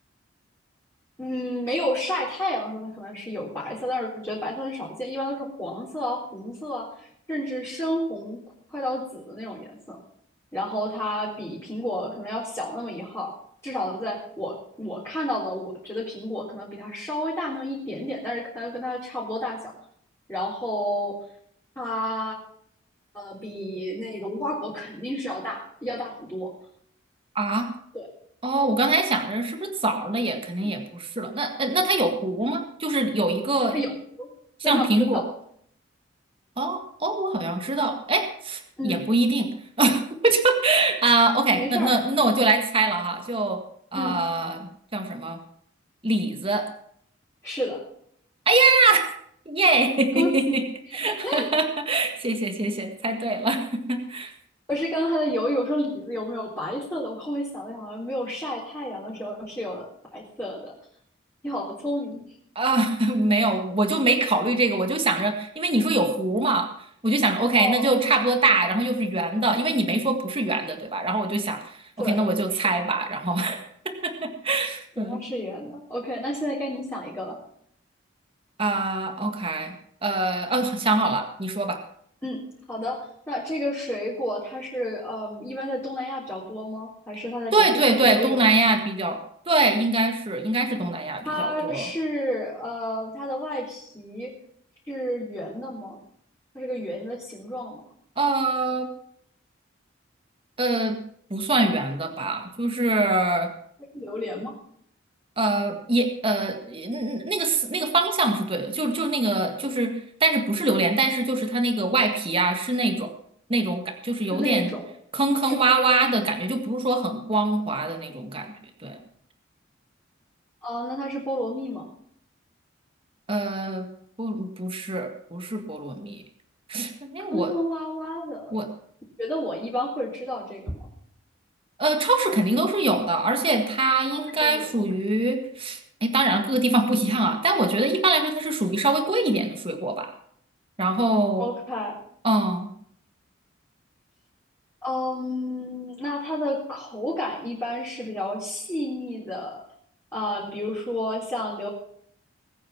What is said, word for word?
嗯，没有晒太阳的时候，可能是有白色，但是我觉得白色很少见，一般都是黄色、红色，甚至深红快到紫的那种颜色。然后它比苹果可能要小那么一号，至少在我我看到的，我觉得苹果可能比它稍微大那么一点点，但是可能跟它差不多大小。然后它呃比那个无花果肯定是要大，要大很多。啊？对。哦，我刚才想着是不是枣儿的也肯定也不是了。那那那它有核吗？就是有一它有，个但像它不是苹果。枣。哦哦，我好像知道，哎，也不嗯，一定。我就啊，OK，那没事儿。那那我就来猜了哈，就嗯，呃叫什么李子。是的，恭喜。耶，谢谢谢谢，猜对了。我是刚才在犹豫，我说李子有没有白色的？我后面想了想，好像没有晒太阳的时候是有白色的。你好聪明。啊，没有，我就没考虑这个，我就想着，因为你说有弧嘛，我就想着 OK，那就哦，差不多大，然后又是圆的，因为你没说不是圆的，对吧？然后我就想 OK，那我就对，猜吧，然后对，它是圆的。OK，那现在该你想一个了。啊，OK，呃，哦，想好了，你说吧。嗯，好的。那这个水果它是呃，一般在东南亚比较多吗？还是它在别的地对对对，方也都有？东南亚比较，对，应该是应该是东南亚比较它多。是呃，它的外皮是圆的吗？它是个圆的形状吗？呃呃，不算圆的吧，就是它是榴莲吗？呃也呃那那个思那个方向是对的，就就那个就是，但是不是榴莲，但是就是它那个外皮啊是那种那种感，就是是有点那种，坑坑是洼洼的感觉，就不是说很光滑的那种感觉，对。呃，那它是菠萝蜜吗？呃，不不是不是菠萝蜜。哎，我坑坑洼洼的，我你觉得我一般会知道这个吗？呃，超市肯定都是有的，而且它超应该属市都有。于，哎，当然各个地方不一样啊，但我觉得一般来说它是属于稍微贵一点的水果吧。然后，OK，嗯，嗯，那它的口感一般是比较细腻的，呃，比如说像榴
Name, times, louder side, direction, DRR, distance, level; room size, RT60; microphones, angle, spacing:
voice 1, 1.2-8.4 8.7-10.0 10.5-13.3 13.6-19.7 20.3-21.2 21.8-22.4 23.1-26.5 27.9-28.1 33.7-33.9 34.2-34.3 34.6-35.2 38.8-39.0 41.5-41.9 43.9-44.2 47.4-47.8 50.1-50.3 51.0-51.5 54.7-60.7 61.4-62.3 67.5-67.9 72.0-72.3 75.0-77.4 82.2-82.4 82.7-83.0 83.3-88.4 91.2-94.3 94.9-96.0 96.5-97.8 103.9-104.5 114.2-114.8 115.4-115.6 116.0-116.2 120.6-121.9 127.3-128.5 129.2-130.8 134.1-134.7 141.4-142.0 144.8-149.6 150.1-151.7, left 1 dB, 15° left, -7 dB, 3.6 m, -30 dB
voice 2, 27.4-27.7 28.4-33.8 34.7-35.2 36.6-39.5 39.8-43.6 43.9-45.4 46.0-46.7 48.5-49.1 49.5-50.6 50.9-54.3 62.6-66.7 67.0-71.6 72.1-73.6 74.0-75.2 78.6-79.8 80.0-81.8 87.5-89.2 89.5-91.9 98.2-98.9 100.6-101.0 101.3-103.5 105.4-109.9 110.2-113.1 113.5-114.7 115.1-118.5 118.8-119.0 123.3-123.9 124.2-126.2 126.7-127.5 128.5-128.7 131.8-140.1 140.8-141.5 142.2-142.7, right 2 dB, 30° right, 6 dB, 1.7 m, -23 dB
20.5 x 8.9 x 5.9 m, 0.66 s
head